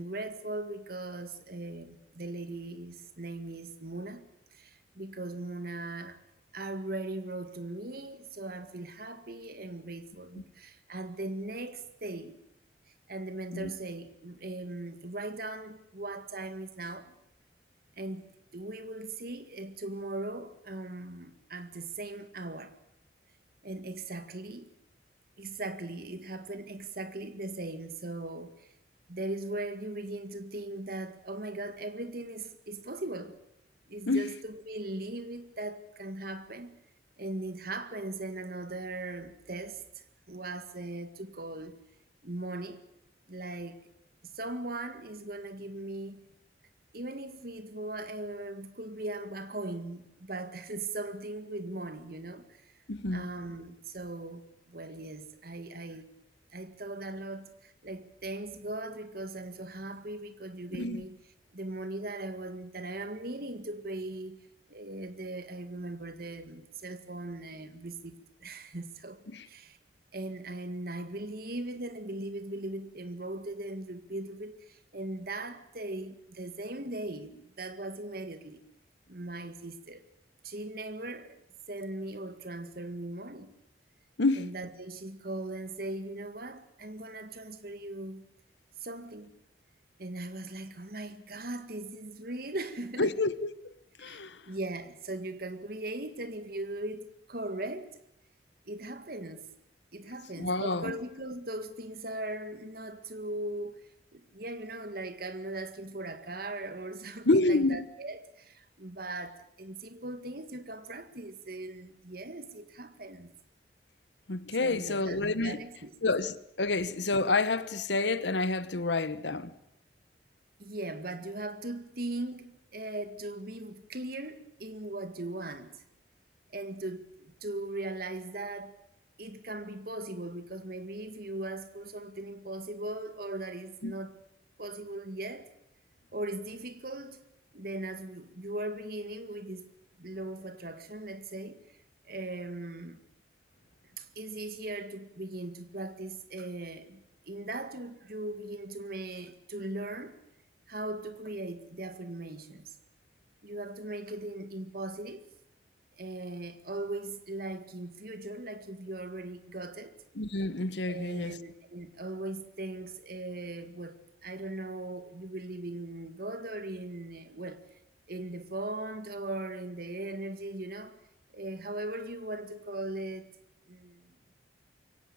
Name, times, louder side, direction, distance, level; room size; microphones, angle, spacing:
voice 1, 0.0-4.2 4.5-6.2 6.5-12.4 13.1-17.2 18.0-18.3 18.5-22.8 23.6-24.7 25.4-28.7 29.1-33.4 33.9-36.7 37.2-39.8 40.3-41.8 42.2-42.8 43.3-43.9 44.3-46.2 46.9-52.7 53.1-56.0 56.5-61.2 61.5-64.4 64.7-69.8 70.1-78.6 79.1-80.0 80.4-81.4 81.7-83.5 84.4-88.3 88.8-89.3 90.0-93.1 94.0-98.0 98.7-99.5 99.9-103.8 104.1-113.3 114.6-115.2 115.4-115.9 120.6-125.7 126.5-128.7 129.2-134.2 134.6-135.5 136.1-137.2 137.5-139.7 140.0-141.6 142.1-143.0 144.0-150.2 150.7-152.8 153.4-155.2 156.0-159.9 160.9-167.6 168.1-171.0 171.3-173.3 173.7-174.3, right 2 dB, 55° right, 2.0 m, -39 dB
voice 2, 52.9-53.3 60.7-61.0 69.3-69.5 84.2-84.5 93.0-93.5 94.0-94.4 100.3-100.9 107.2-107.8 114.3-115.6 116.0-119.5 133.8-133.9 160.2-161.4, left 2 dB, 80° left, 1.2 m, -28 dB
23.0 x 17.5 x 8.8 m
head